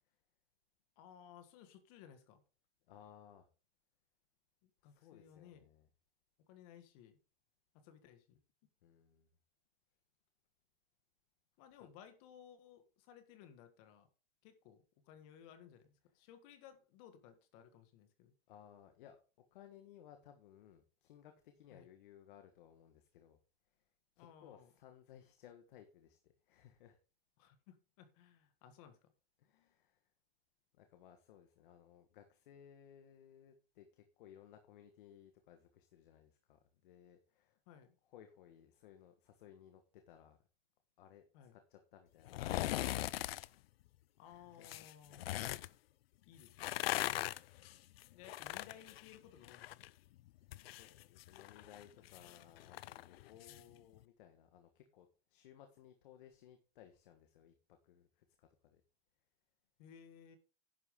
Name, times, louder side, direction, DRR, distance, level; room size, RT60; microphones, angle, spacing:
voice 1, 1.0-2.4 4.6-5.7 6.5-7.2 7.7-8.4 11.6-14.1 14.4-18.3 21.7-21.9 24.2-24.7 27.4-29.1 37.7-37.9 41.3-41.6 44.2-45.3 46.3-47.0 48.1-49.9 53.5-53.7 59.8-60.4, left 9 dB, 35° left, 9 dB, 1.7 m, -59 dB
voice 2, 2.9-3.5 4.8-5.9 8.8-9.3 11.8-11.9 18.5-19.2 19.5-23.4 23.7-23.9 24.2-27.0 29.4-30.1 30.7-40.4 41.0-41.2 41.5-43.2 44.2-44.9 50.3-58.8, left 10 dB, 55° left, 6 dB, 1.5 m, -61 dB
sound 1, 42.3-43.5 44.6-45.7 46.4-49.9 50.2-53.6 54.0-54.1, left 15 dB, 70° left, 0.5 m, -40 dB
11.0 x 8.4 x 3.7 m, 0.35 s
supercardioid pair, 165°, 31 cm